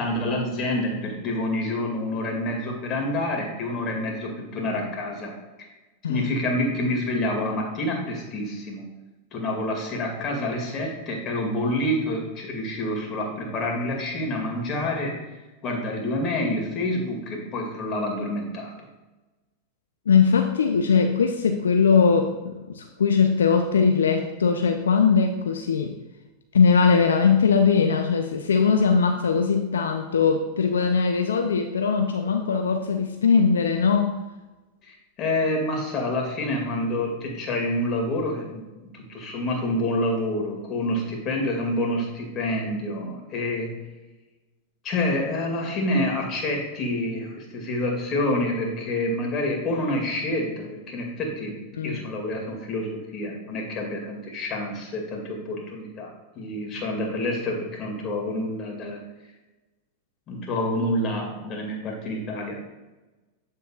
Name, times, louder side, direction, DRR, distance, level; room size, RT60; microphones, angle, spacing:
voice 1, 0.0-5.3 6.1-8.9 9.3-15.2 15.6-18.7 34.8-43.8 44.8-51.6 51.8-59.0 60.3-62.6, left 1 dB, 35° left, 0 dB, 2.2 m, -28 dB
voice 2, 20.1-25.9 26.5-34.2 51.7-52.0, left 5 dB, 85° left, 5 dB, 0.5 m, -20 dB
8.1 x 6.4 x 2.4 m, 1.1 s
hypercardioid pair, 100°, 0 cm